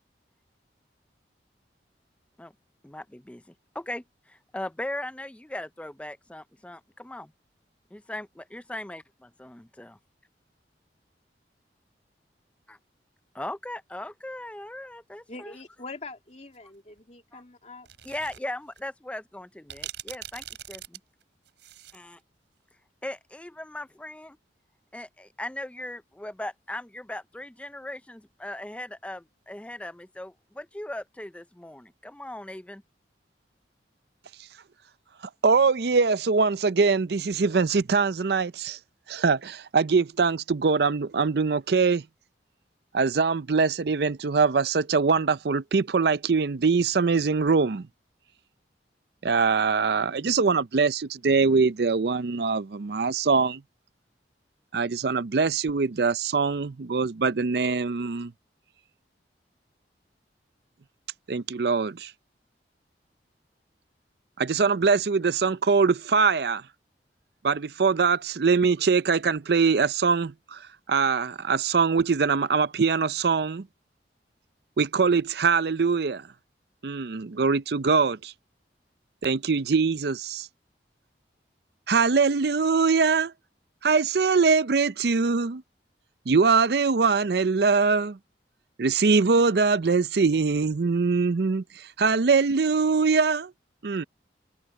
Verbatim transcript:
Oh, you might be busy. Okay. Uh, Bear, I know you got to throw back something, something. Come on. You're same, you're same age as my son, so. Okay, okay, all right, that's Did fine. he, what about Even? Did he come up? Yeah, yeah, I'm- that's where I was going to, Nick. Yeah, thank you, Stephanie. Uh, Eh, Even, my friend, eh, eh, I know you're well, about. I'm you're about three generations uh, ahead of ahead of me. So, what you up to this morning? Come on, Even. Oh, yes, once again, this is Even C. Tanzanite. I give thanks to God. I'm I'm doing okay. As I'm blessed even to have uh, such a wonderful people like you in this amazing room. Uh, I just want to bless you today with uh, one of my song. I just want to bless you with the song goes by the name. Thank you, Lord. I just want to bless you with the song called Fire. But before that, let me check. I can play a song, uh, a song which is an I'm a piano song. We call it Hallelujah. Mm, glory to God. Thank you, Jesus. Hallelujah. I celebrate you. You are the one I love. Receive all the blessing. Hallelujah. Mm.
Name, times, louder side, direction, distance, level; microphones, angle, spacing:
voice 1, 2.8-3.4 3.7-7.3 7.9-10.0 12.7-12.8 13.3-15.6 17.3-17.4 18.0-21.0 21.9-22.2 23.0-24.4 24.9-32.8, left 1 dB, 5° left, 0.4 m, -38 dB
voice 2, 15.3-17.9, left 3 dB, 40° left, 2.6 m, -43 dB
sound 1, 17.8-18.4 18.8-18.9 19.7-22.0, right 11 dB, 85° right, 3.9 m, -41 dB
voice 3, 35.4-38.8 39.1-42.1 42.9-47.9 49.2-53.6 54.7-58.3 61.3-62.1 64.4-66.6 67.4-73.7 74.8-76.3 76.8-78.3 79.2-80.5 81.9-83.3 83.8-85.6 86.3-88.2 88.8-93.5 93.8-94.0, right 4 dB, 60° right, 0.5 m, -23 dB
head